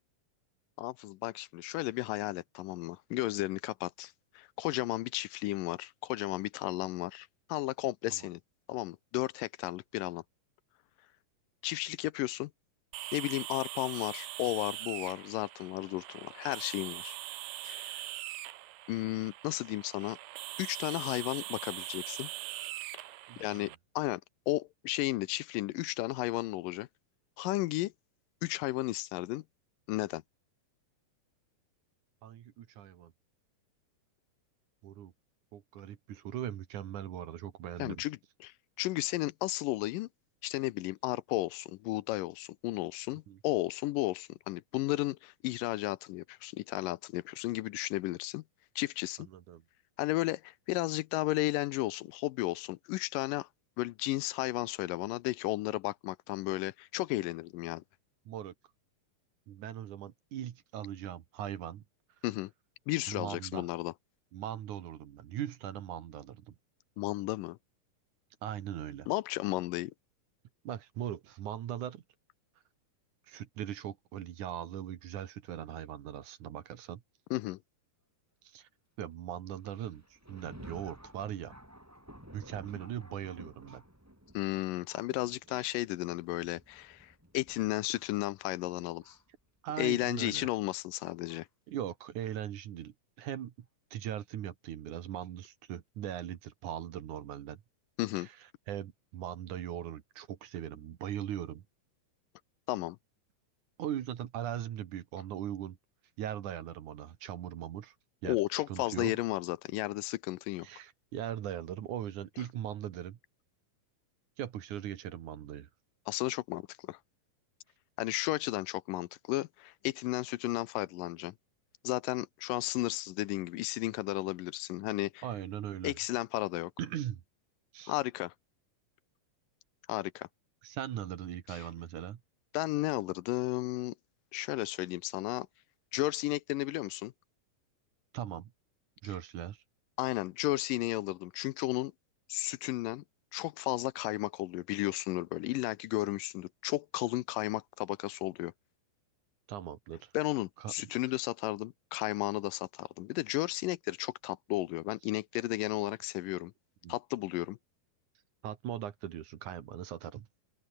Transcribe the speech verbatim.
Hafız bak şimdi şöyle bir hayal et, tamam mı? Gözlerini kapat. Kocaman bir çiftliğin var. Kocaman bir tarlan var. Tarla komple Tamam. senin. Tamam mı? Dört hektarlık bir alan. Çiftçilik yapıyorsun. Ne bileyim, arpan var. O var, bu var. Zartın var, zurtun var. Her şeyin var. Hmm, nasıl diyeyim sana? Üç tane hayvan bakabileceksin. Yani aynen o şeyinde, çiftliğinde üç tane hayvanın olacak. Hangi üç hayvanı isterdin? Neden? Hangi üç hayvan? Soru çok garip bir soru ve mükemmel bu arada. Çok Yani beğendim. çünkü çünkü senin asıl olayın işte ne bileyim arpa olsun, buğday olsun, un Hı olsun, hı. o olsun, bu olsun. Hani bunların ihracatını yapıyorsun, ithalatını yapıyorsun gibi düşünebilirsin. Çiftçisin. Anladım. Hani böyle birazcık daha böyle eğlence olsun, hobi olsun. Üç tane böyle cins hayvan söyle bana. De ki onlara bakmaktan böyle çok eğlenirdim yani. Moruk. Ben o zaman ilk alacağım hayvan Hı hı. Bir sürü alacaksın manda. bunlardan. Manda olurdum ben. Yüz tane manda alırdım. Manda mı? Aynen öyle. Ne yapacağım mandayı? Bak moruk. Mandalar sütleri çok öyle yağlı ve güzel süt veren hayvanlar aslında bakarsan. Hı hı. Ve mandaların sütünden yoğurt var ya, mükemmel oluyor, bayılıyorum ben. Hmm, sen birazcık daha şey dedin hani böyle etinden sütünden faydalanalım. Aynen Eğlence için öyle. olmasın sadece. Yok, eğlence için değil. Hem ticaretim yaptığım biraz. Manda sütü değerlidir, pahalıdır normalden. Hı hı. Hem manda yoğurdunu çok severim, bayılıyorum. Tamam. O yüzden zaten arazim de büyük. Onda uygun yer dayalarım ona. Çamur mamur. Yer O çok sıkıntı fazla yerim yok. var zaten. Yerde sıkıntın yok. Yer dayalarım. O yüzden ilk manda derim. Yapıştırır geçerim mandayı. Aslında çok mantıklı. Hani şu açıdan çok mantıklı. Etinden sütünden faydalanacaksın. Zaten şu an sınırsız, dediğin gibi istediğin kadar alabilirsin. Hani Aynen öyle. eksilen para da yok. Harika. Harika. Sen ne alırdın ilk hayvan mesela? Ben ne alırdım? Şöyle söyleyeyim sana. Jersey ineklerini biliyor musun? Tamam. Jerseyler. Aynen Jersey ineği alırdım. Çünkü onun sütünden çok fazla kaymak oluyor. Biliyorsundur böyle. İlla ki görmüşsündür. Çok kalın kaymak tabakası oluyor. Tamamdır. Ben onun Ka- sütünü de satardım, kaymağını da satardım. Bir de Jersey inekleri çok tatlı oluyor. Ben inekleri de genel olarak seviyorum. Tatlı buluyorum. Satma odaklı diyorsun. Kaymağını satarım.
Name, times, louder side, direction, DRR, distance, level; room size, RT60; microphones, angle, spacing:
voice 1, 0.8-8.4 8.7-10.2 11.6-12.5 13.1-17.2 17.6-18.1 18.9-20.2 20.6-22.3 23.4-24.2 24.5-26.9 27.4-27.9 28.4-29.4 29.9-30.2 37.8-40.1 40.4-48.4 48.8-49.3 50.0-53.5 53.8-57.8 62.2-62.5 62.9-63.9 67.0-67.6 69.1-69.9 77.3-77.6 84.3-89.2 89.8-91.5 98.0-98.3 102.7-103.0 108.2-110.7 116.1-117.0 118.0-121.3 121.8-125.2 125.8-126.7 127.9-128.3 129.9-130.3 131.5-131.7 132.5-133.9 134.3-135.5 135.9-137.1 139.0-139.1 140.0-141.9 142.3-143.0 143.3-148.5 150.1-156.5 156.9-157.6, left 18 dB, 80° left, 2.2 m, -34 dB
sound 1, 12.9-23.8, right 15 dB, 80° right, 2.7 m, -42 dB
voice 2, 23.3-23.6 32.2-33.1 34.8-35.1 35.5-38.0 43.3-43.4 49.3-49.6 58.3-58.5 59.5-61.8 63.1-63.7 64.3-66.6 68.4-69.1 70.6-72.0 73.3-77.0 78.5-78.7 79.0-80.0 80.3-81.5 82.3-83.8 85.6-85.7 89.6-90.5 91.7-93.5 93.9-97.6 98.2-98.3 98.7-101.6 103.8-105.8 106.2-107.9 108.2-108.4 108.7-109.1 110.6-113.2 114.4-115.7 125.2-125.9 126.8-127.2 127.7-127.9 130.6-132.2 138.1-138.5 139.0-139.6 149.5-150.1 150.6-150.7 156.8-156.9 158.4-160.3, right 11 dB, 65° right, 2.8 m, -40 dB
Thunder, 79.5-89.4 90.2-90.3 91.3-91.4 92.2-92.4, equal, 5° right, 7.2 m, -54 dB
open air
omnidirectional pair, 4.0 m